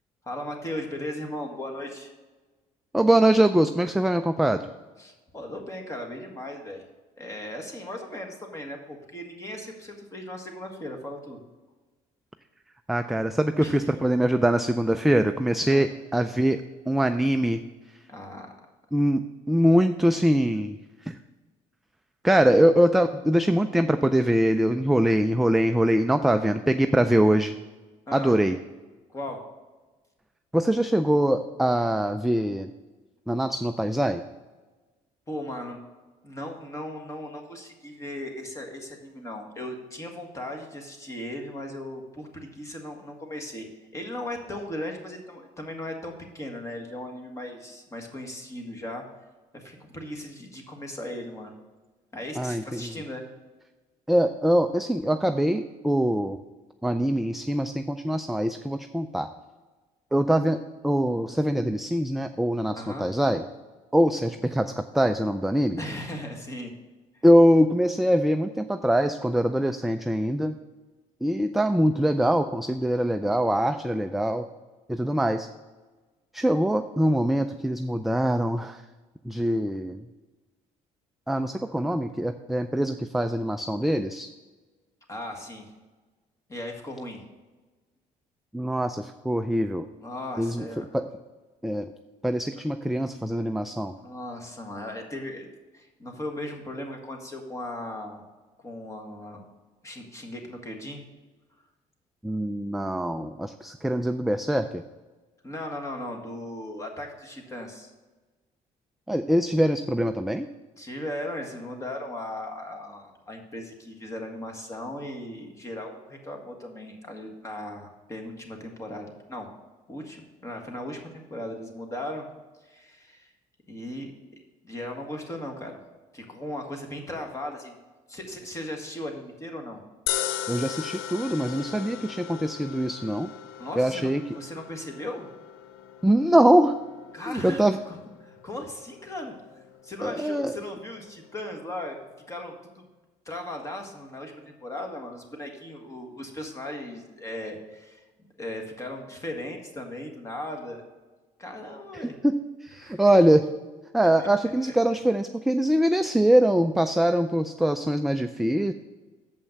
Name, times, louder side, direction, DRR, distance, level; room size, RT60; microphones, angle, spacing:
voice 1, 0.2-2.1 5.0-6.8 7.2-11.4 13.6-13.9 15.6-15.8 18.1-18.5 28.1-28.3 29.1-29.4 35.3-35.8 36.2-49.0 49.5-51.5 52.1-53.2 62.8-63.1 65.8-66.7 67.1-67.2 85.1-85.7 86.5-87.2 90.0-90.8 94.0-95.5 95.7-98.2 98.6-99.4 99.8-101.0 105.4-107.9 110.8-119.5 119.9-122.2 122.6-123.3 123.7-124.1 124.6-125.8 126.1-127.7 128.1-129.8 133.6-135.3 137.1-142.0 142.3-142.8 143.2-148.0 148.4-150.8 151.4-152.1 152.8-153.0 154.2-154.3 154.6-154.7, left 1 dB, 20° left, 3 dB, 1.7 m, -37 dB
voice 2, 2.9-4.7 12.9-16.6 16.9-17.6 18.9-19.2 19.5-20.8 21.0-21.2 22.2-27.5 28.1-28.6 30.5-32.7 33.3-34.2 52.4-52.9 54.1-56.4 56.8-59.3 60.1-63.4 63.9-65.8 67.2-70.5 71.2-74.5 74.9-75.5 76.3-78.8 79.2-80.0 81.3-84.3 88.5-89.9 90.4-91.1 91.6-91.9 92.2-93.9 102.2-104.8 109.1-110.5 130.5-133.3 133.8-134.2 136.0-136.7 137.3-137.8 140.0-140.5 152.0-152.3 152.6-153.4 153.9-158.7, right 1 dB, ahead, 7 dB, 0.3 m, -23 dB
sound 1, 130.1-142.4, left 11 dB, 90° left, 0.4 m, -38 dB
7.3 x 5.5 x 6.6 m, 1.2 s
cardioid pair, 105°, 14 cm